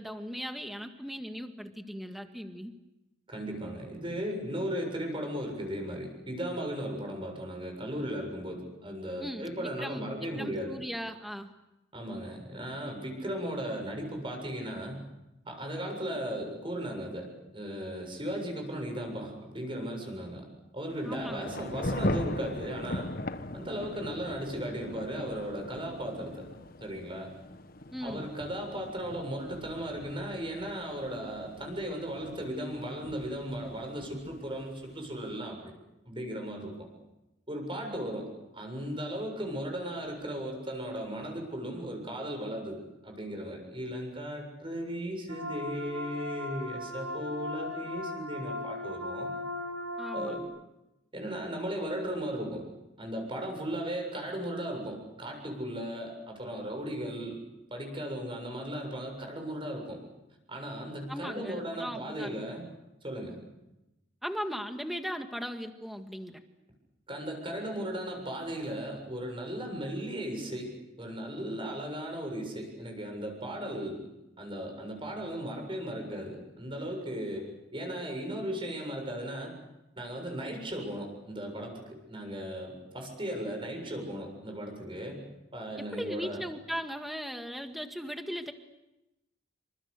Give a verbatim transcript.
அதான் உண்மையாவே எனக்குமே நினைவுபடுத்திட்டீங்க எல்லாத்தையுமே. கண்டிப்பாங்க. இது இன்னொரு திரைப்படமும் இருக்கு இதே மாரி. பிதாமகன்னு ஒரு படம் பார்த்தோம் நாங்க கல்லூரியில இருக்கும்போது. அந்த ம். திரைப்படம் என்னால விக்ரம் மறக்கவே விக்ரம், முடியாது. சூர்யா. ஆ. ஆமாங்க. ஏன்னா விக்ரமோட நடிப்பு பார்த்தீங்கன்னா, அ அந்த காலத்தில கூறுனாங்க அத. அ "சிவாஜிக்கு அப்புறம் நீ தான்ப்பா" அப்படிங்கிற மாரி சொன்னாங்க. அவருக்கு ட ஆமாங்க. வச வசனம் எதுவும் இருக்காது. ஆனா, அந்த அளவுக்கு நல்லா நடிச்சு காட்டியிருப்பாரு அவரோட கதாபாத்திரத்த. சரிங்களா? அவர் ம். கதாபாத்திரம் அவ்வளோ மொரட்டுத்தனமா இருக்குன்னா, ஏன்னா அவரோட தந்தை வந்து வளர்த்த விதம், வளர்ந்த விதம், வ வளர்ந்த சுற்றுப்புறம், சுற்றுச்சூழல்லாம் அப்படி. அப்படிங்கிற மாரி இருக்கும். ஒரு பாட்டு வரும். "அந்த அளவுக்கு முரடனா இருக்கிற ஒருத்தனோட மனதுக்குள்ளும் ஒரு காதல் வளருது" அப்படிங்கிற மாரி. "இளங்காற்று வீசுதே எச போல பேசுதேன்னு" ஒரு பாட்டு வரும். அ ஆமா. என்னன்னா, நம்மளே வருடுற மாரி இருக்கும். அந்த படம் ஃபுல்லாவே கரடு முரடா இருக்கும். காட்டுக்குள்ள, அப்புறம் ரவுடிகள், படிக்காதவங்க அந்த மாரிலாம் இருப்பாங்க. கரடு முரடா இருக்கும். ஆனா, அந்த ஆமாங்க. கரடு அந்த முரடான படம் அப்படிதான் பாதையில இருக்கும். சொல்லுங்க. ஆமாமா. அந்த மாரி தான் அந்த படம் இருக்கும் அப்படிங்கிறேன். அந்த கரடு முரடான பாதையில ஒரு நல்ல மெல்லிய இசை, ஒரு நல்ல அழகான ஒரு இசை. எனக்கு அந்த பாடல் அந்த அந்த பாடல் வந்து மறக்கவே மறக்காது. அந்த அளவுக்கு ஏன்னா இன்னொரு விஷயம் ஏன் மறக்காதுன்னா, நாங்க வந்து நைட் ஷோ போனோம் இந்த படத்துக்கு. நாங்க ஃபர்ஸ்ட் இயர்ல நைட் ஷோ போனோம் இந்த படத்துக்கு. அ எப்படிங்க எங்களோட வீட்ல உட்டாங்க? ஏதாச்சும் விடுதில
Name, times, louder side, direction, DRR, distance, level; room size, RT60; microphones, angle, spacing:
voice 1, 0.0-2.7 9.2-10.1 10.3-11.5 21.0-21.4 27.9-28.3 50.0-50.4 61.1-62.4 64.2-66.4 85.8-88.5, equal, ahead, 5 dB, 1.9 m, -38 dB
voice 2, 3.3-10.8 11.9-15.0 15.5-17.3 17.5-20.5 20.7-23.1 23.5-26.5 26.8-27.3 28.0-35.7 36.1-36.9 37.5-49.3 50.1-50.5 51.1-52.7 53.0-57.4 57.7-60.0 60.5-62.6 63.0-63.4 67.1-74.0 74.4-79.6 80.0-85.2 85.5-86.4, equal, 25° right, 3 dB, 7.4 m, -36 dB
Thunder / Rain, 20.9-35.4, left 1 dB, 45° left, 1.2 m, -40 dB
sound 1, 45.3-50.4, left 2 dB, 80° right, 5.1 m, -37 dB
28.5 x 27.0 x 6.7 m, 0.95 s
head